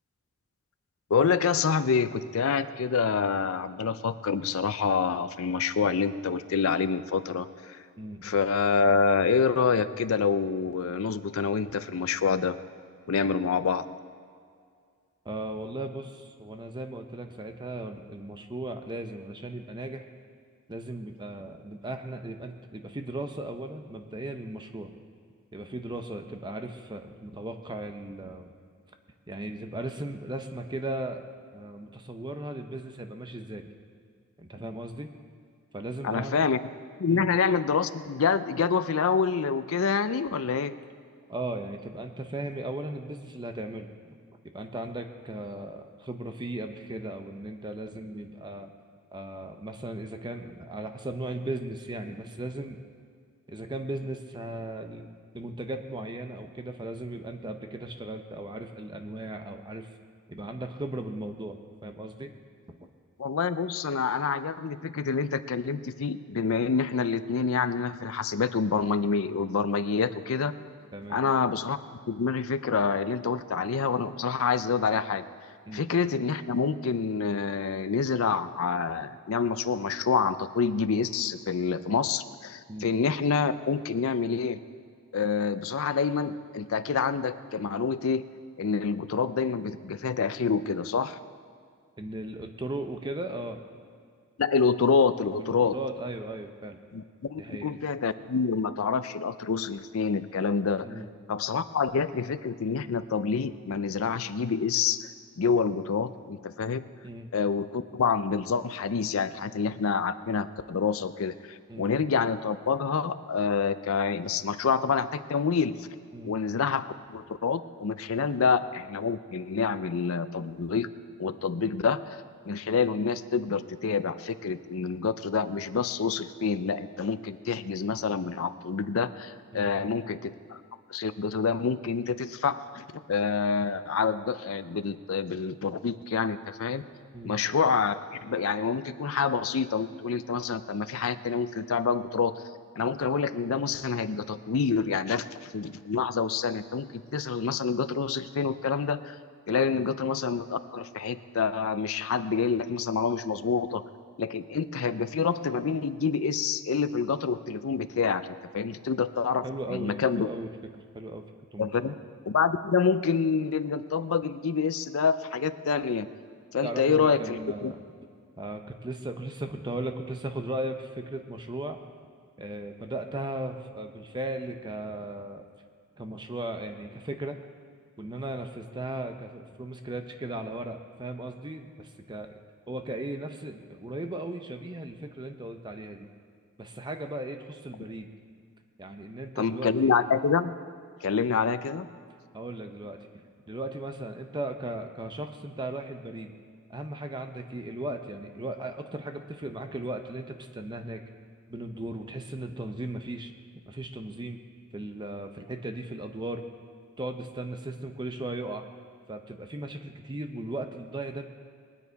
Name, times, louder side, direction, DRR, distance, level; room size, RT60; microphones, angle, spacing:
voice 1, 1.1-7.8 8.2-12.6 13.1-13.8 36.0-36.6 37.0-40.7 63.2-70.5 71.1-71.8 72.1-75.3 75.7-84.6 85.1-88.2 88.6-91.2 94.4-95.7 96.9-100.9 101.3-105.1 105.4-106.9 107.3-115.9 116.2-120.9 121.2-130.6 130.9-136.8 137.2-138.0 138.2-142.3 142.8-149.2 149.5-153.8 154.2-158.3 158.5-160.3 161.6-161.9 162.3-166.1 166.5-167.7 189.4-190.5 191.0-191.9, left 5 dB, 70° left, 13 dB, 0.5 m, -27 dB
voice 2, 8.0-8.3 15.2-20.1 20.7-24.9 25.5-28.5 29.3-31.2 31.5-33.7 34.4-35.1 35.7-36.4 37.1-37.2 41.3-44.2 44.5-48.7 49.1-52.8 53.5-55.1 55.3-59.9 60.3-62.3 62.7-62.9 70.9-71.2 75.7-75.8 82.7-82.9 92.0-93.6 95.4-96.8 97.4-97.7 100.8-101.1 107.0-107.3 111.7-111.9 116.1-116.3 129.5-129.7 137.1-137.4 149.7-149.8 159.4-160.5 160.9-161.2 161.5-161.9 166.6-167.8 168.4-171.8 172.4-175.4 176.0-177.4 178.0-182.4 182.7-186.1 186.6-188.1 188.8-189.9 192.3-193.1 193.5-196.3 196.7-201.0 201.5-203.3 203.7-204.4 204.7-206.4 207.0-208.6 209.1-211.2, right 1 dB, 20° right, 6 dB, 0.8 m, -37 dB
21.0 x 9.7 x 4.6 m, 2.1 s
head